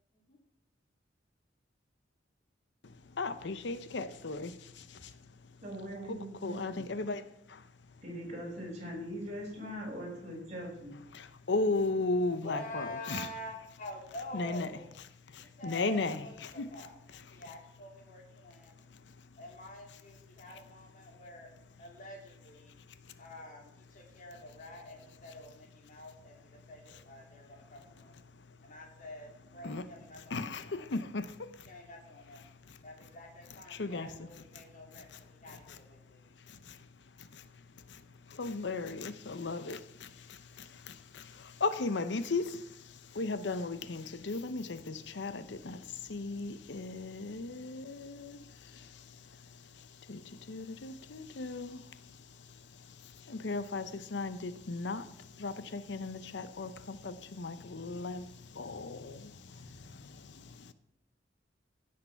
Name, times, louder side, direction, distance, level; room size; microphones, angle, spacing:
voice 1, 2.8-5.6 6.1-8.0 11.1-13.3 14.3-14.8 15.3-17.4 18.6-19.4 20.3-20.4 21.1-21.2 22.7-23.2 24.1-24.2 26.6-27.0 27.5-28.8 29.6-29.9 30.1-31.7 32.4-32.9 33.7-34.7 34.9-35.8 36.0-60.7, left 3 dB, 70° left, 0.7 m, -38 dB
voice 2, 5.6-6.8 8.0-10.9, equal, 40° right, 5.7 m, -41 dB
voice 3, 12.4-14.9 15.3-17.0 17.3-18.7 19.4-21.5 21.8-22.8 23.2-28.1 28.6-30.9 31.7-32.5 32.8-36.2, left 1 dB, 45° left, 2.8 m, -47 dB
15.5 x 6.6 x 5.8 m
head